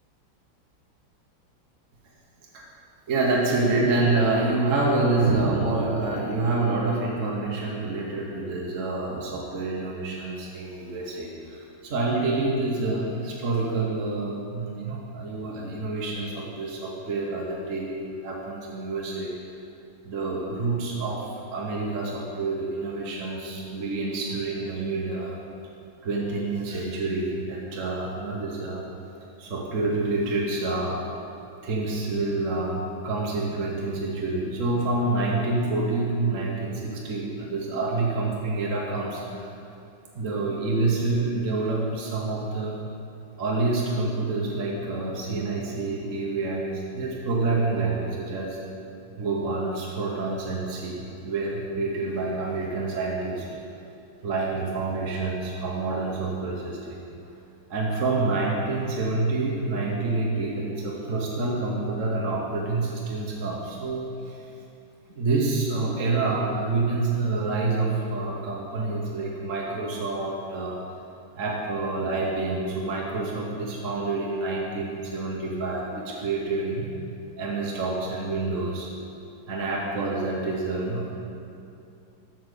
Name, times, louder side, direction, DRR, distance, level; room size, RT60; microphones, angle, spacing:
voice 1, 3.1-19.4 20.0-25.4 26.0-28.9 29.2-31.1 31.6-39.6 40.1-42.8 43.4-48.6 49.2-53.4 54.2-57.0 57.7-64.5 65.1-70.8 71.4-76.9 77.4-78.9 79.5-81.1, right 3 dB, 50° right, -3 dB, 1.2 m, -27 dB
8.0 x 5.9 x 6.6 m, 2.6 s
omnidirectional pair, 2.1 m